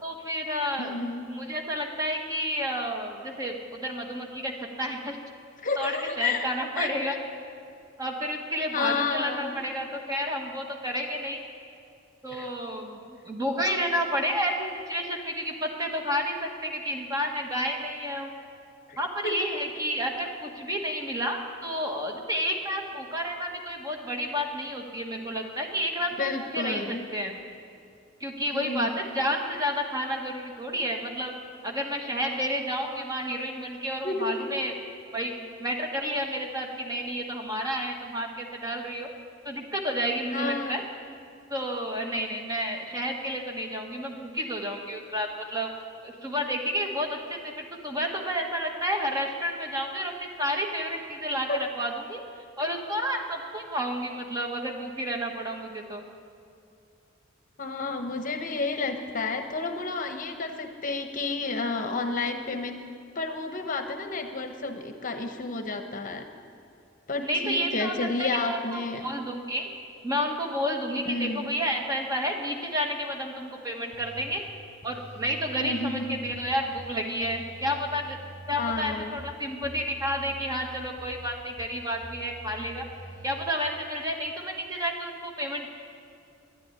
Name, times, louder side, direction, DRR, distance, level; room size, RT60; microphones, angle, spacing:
voice 1, 0.0-0.9 1.3-5.2 5.7-7.1 8.0-11.4 12.2-18.3 19.0-27.3 28.2-31.3 31.6-34.7 35.1-39.1 39.4-40.8 41.5-45.7 46.0-52.2 52.6-56.0 67.2-67.9 68.2-69.7 70.0-74.4 74.8-78.2 78.5-82.8 83.2-85.7, equal, 20° right, 2 dB, 1.4 m, -30 dB
voice 2, 0.8-1.3 5.6-6.5 6.8-7.2 8.7-9.6 12.3-12.5 18.9-19.0 19.2-19.3 26.2-27.1 28.5-29.1 34.0-34.5 40.2-40.8 51.5-51.7 57.6-66.3 67.1-69.1 71.0-71.5 75.6-76.2 78.6-79.3, left 3 dB, 45° left, 6 dB, 0.9 m, -31 dB
sound 1, 73.9-74.5 74.8-76.9 77.2-79.3 79.6-81.7 82.0-83.5, right 1 dB, 15° left, 1.4 m, -45 dB
11.5 x 11.0 x 9.8 m, 2.4 s
head